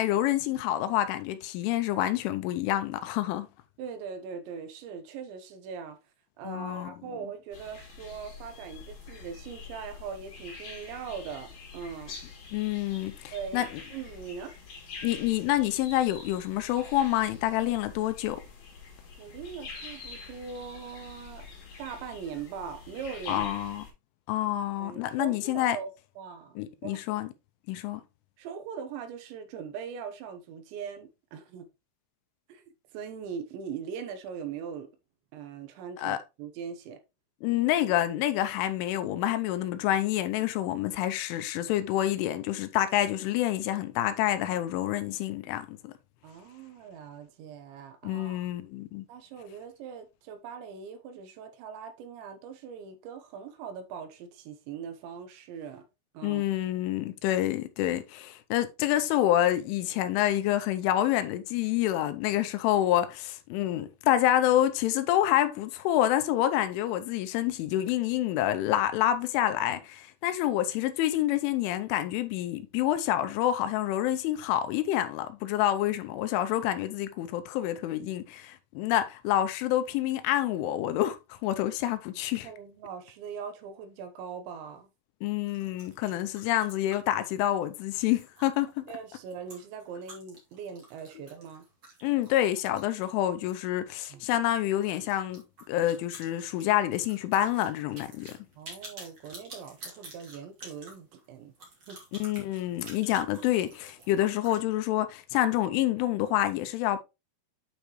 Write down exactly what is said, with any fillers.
柔韧性好的话，感觉体验是完全不一样的。对对对对，是，确实是这样。呃，然后我会觉得说发展一个自己的兴趣爱好也挺重要的。嗯嗯，那嗯你呢？你你那你现在有有什么收获吗？你大概练了多久？我练了差不多大半年吧，没有人。哦哦，嗯，那那你现在，收获的话，你你嗯，说你说，收获的话就是准备要上足尖，所以你你练的时候有没有嗯穿足足尖鞋？嗯，那个那个还没有，我们还没有那么专业。那个时候我们才十十岁多一点，就是大概就是练一下很大概的，还有柔韧性这样子。哦，了解啊。嗯，但是我觉得这就芭蕾衣或者说跳拉丁啊，都是一个很好的保持体型的方式。嗯，嗯，对对，那这个是我以前的一个很遥远的记忆了。那个时候我，嗯，大家都其实都还不错，但是我感觉我自己身体就硬硬的，拉拉不下来。但是我其实最近这些年感觉比比我小时候好像柔韧性好一点了，不知道为什么。我小时候感觉自己骨头特别特别硬，那老师都拼命按我，我都我都下不去。那老师的要求会比较高吧？嗯，可能是这样子，也有打击到我自信。确实，你是在国内练呃学的吗？嗯，对，小的时候就是相当于有点像呃，就是暑假里的兴趣班了这种感觉。哦，国内的老师会比较严格一点。嗯，你讲的对，有的时候就是说像这种运动的话，也是要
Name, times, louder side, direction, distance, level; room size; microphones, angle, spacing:
voice 1, 0.0-3.5 6.4-6.9 12.5-13.8 15.0-18.4 23.3-23.8 24.3-25.8 26.6-27.3 27.7-28.0 36.0-36.2 37.4-45.9 48.0-49.1 56.2-82.5 85.2-88.8 92.0-98.4 102.1-107.0, left 13 dB, 85° left, 3.1 m, -27 dB
voice 2, 3.8-6.0 6.4-12.1 13.3-13.6 13.9-14.5 19.2-21.4 21.8-23.5 24.8-26.6 26.8-27.0 28.4-31.7 32.5-32.6 32.9-34.9 35.3-37.0 46.2-48.5 49.1-55.8 56.1-56.4 82.4-84.9 88.9-91.6 94.1-94.2 98.6-101.5 101.9-102.0, right 6 dB, 75° right, 3.0 m, -41 dB
sound 1, 7.5-23.9, left 5 dB, 50° left, 3.0 m, -46 dB
sound 2, 85.4-93.6 93.9-94.0 94.3-94.4 94.8-104.6, right 2 dB, 30° right, 2.2 m, -50 dB
9.1 x 5.2 x 3.1 m
omnidirectional pair, 5.6 m